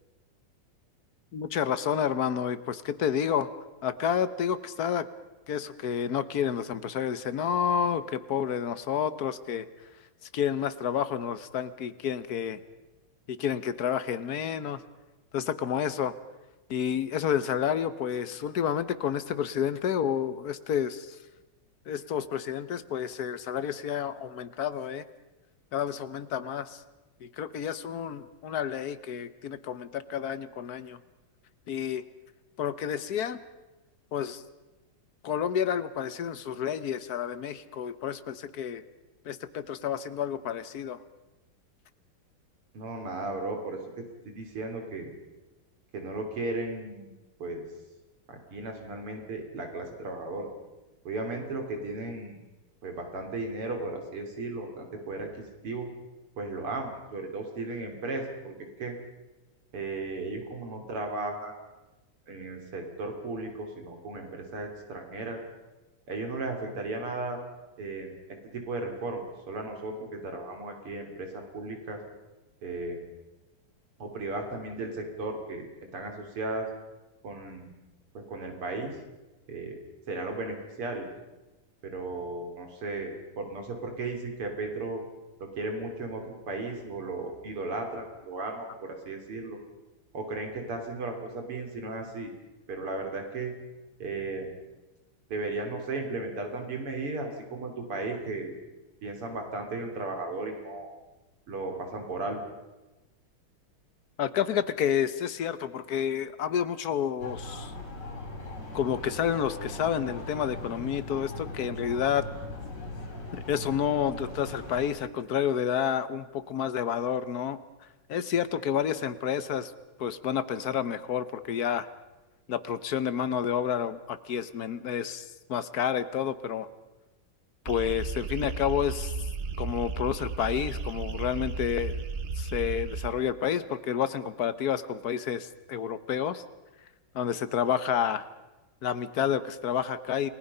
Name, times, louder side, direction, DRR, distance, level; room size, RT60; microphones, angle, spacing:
voice 1, 1.3-3.5 3.8-5.1 5.5-9.7 10.3-12.6 13.3-14.8 15.3-16.1 16.7-21.2 21.9-25.0 25.7-26.8 27.2-31.0 31.7-32.0 32.6-33.4 34.1-34.4 35.2-38.8 39.2-41.0 104.2-107.7 108.7-112.3 113.3-117.6 118.1-119.7 120.0-121.9 122.5-126.7 127.6-129.1 129.6-132.0 132.4-136.4 137.1-138.3 138.8-140.3, left 8 dB, 55° left, 13 dB, 1.2 m, -30 dB
voice 2, 42.7-45.1 45.9-47.1 47.4-47.6 48.3-50.5 51.1-52.4 52.8-55.9 56.4-58.5 58.8-59.0 59.7-61.5 62.3-65.4 66.1-67.4 67.8-68.1 68.5-72.0 72.6-73.0 74.0-75.7 75.9-76.7 77.2-77.7 78.3-78.9 79.5-79.8 80.1-81.1 81.8-85.0 85.6-89.6 90.1-92.3 92.7-93.5 94.0-94.5 95.3-98.5 99.0-100.9 101.5-102.4, right 2 dB, 80° right, 3 dB, 4.0 m, -35 dB
sound 1, 107.2-114.9, left 1 dB, 70° left, 5.5 m, -39 dB
sound 2, 127.7-133.1, right 4 dB, 65° right, 0.7 m, -34 dB
29.5 x 19.5 x 5.5 m, 1.1 s
omnidirectional pair, 2.4 m